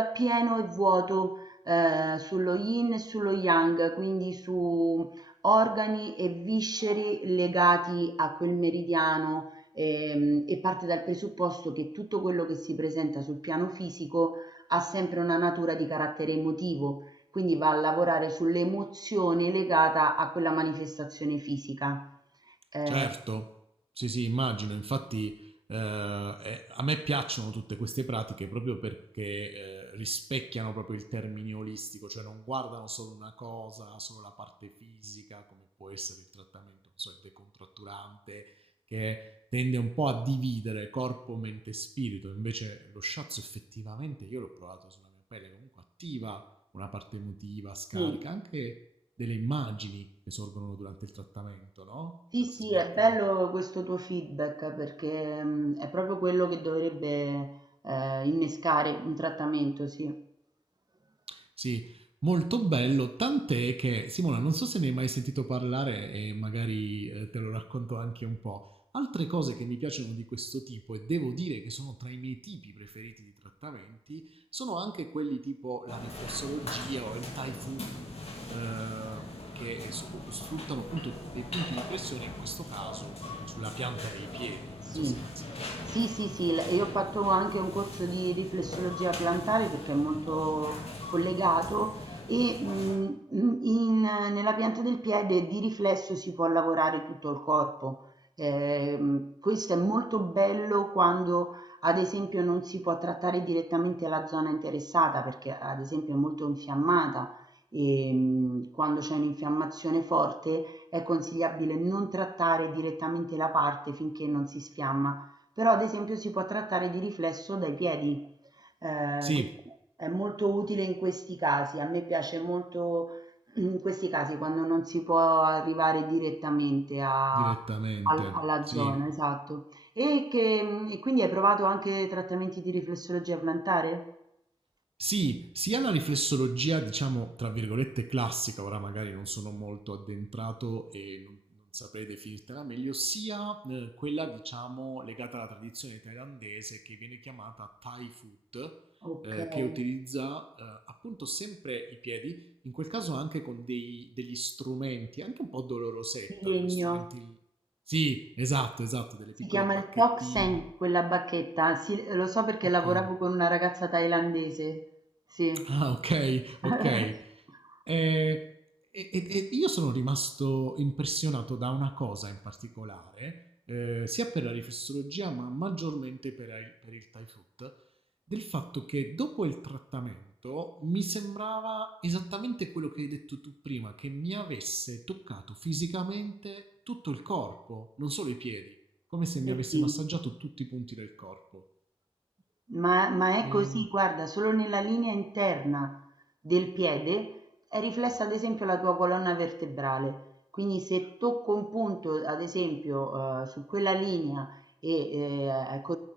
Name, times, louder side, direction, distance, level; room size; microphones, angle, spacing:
voice 1, 0.0-17.0 17.3-22.0 22.7-23.1 47.9-48.2 52.3-57.6 57.8-60.2 84.9-85.2 85.9-98.0 98.4-107.4 107.7-115.3 115.6-118.3 118.8-119.5 120.0-123.2 123.5-127.6 128.1-134.1 149.0-149.8 156.4-157.1 159.4-164.8 165.3-165.6 166.6-167.1 189.5-190.0 192.7-196.0 196.4-197.4 197.7-200.2 200.5-206.0, right 2 dB, 40° right, 0.8 m, -28 dB
voice 2, 22.9-23.5 24.0-36.7 37.0-37.5 37.8-38.5 38.9-44.8 45.3-45.7 46.0-46.4 46.7-48.8 49.2-52.2 52.5-52.6 61.3-68.7 68.9-73.3 73.6-78.0 78.5-83.1 83.5-85.5 119.2-119.5 127.3-128.3 128.7-129.0 135.0-141.4 141.7-148.7 149.2-157.3 157.9-159.7 160.2-160.5 162.8-163.1 165.6-167.2 167.9-168.5 168.9-177.7 178.3-188.7 189.1-191.6 193.4-193.8, right 3 dB, 70° right, 0.6 m, -34 dB
sound 1, 75.9-93.0, left 2 dB, 80° left, 2.4 m, -40 dB
10.0 x 9.1 x 6.6 m
wide cardioid pair, 50°, 10 cm